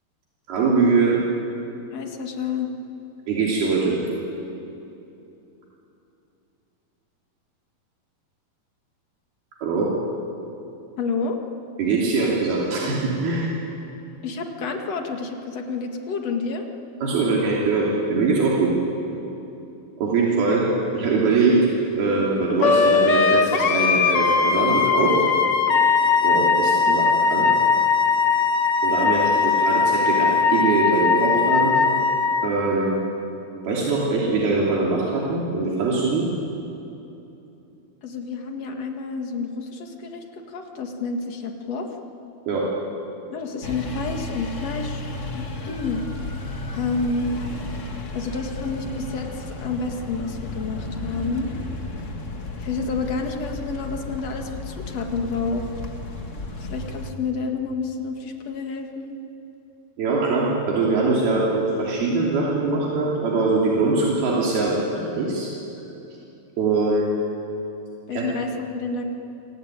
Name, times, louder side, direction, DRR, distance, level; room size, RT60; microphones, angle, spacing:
voice 1, 0.5-1.2 3.3-4.0 9.6-9.9 11.8-13.5 17.0-18.7 20.0-20.7 20.9-25.2 26.2-27.5 28.8-31.7 32.4-33.0 33.6-36.3 42.5-42.7 60.0-65.5 66.6-67.1 68.1-68.2, right 3 dB, 80° right, -4 dB, 5.0 m, -22 dB
voice 2, 1.9-2.7 11.0-11.4 14.2-16.7 26.9-27.0 29.0-29.1 38.0-41.9 43.3-45.0 45.3-46.0 46.7-47.3 48.1-51.5 52.6-55.7 56.6-59.2 68.1-69.0, left 4 dB, 50° left, 3 dB, 2.8 m, -29 dB
Wind instrument woodwind instrument, 22.6-32.5, left 5 dB, 80° left, 1.0 m, -19 dB
sound 1, 43.6-57.1, left 2 dB, 35° left, 1.3 m, -33 dB
27.0 x 24.0 x 9.2 m, 2.9 s
omnidirectional pair, 4.3 m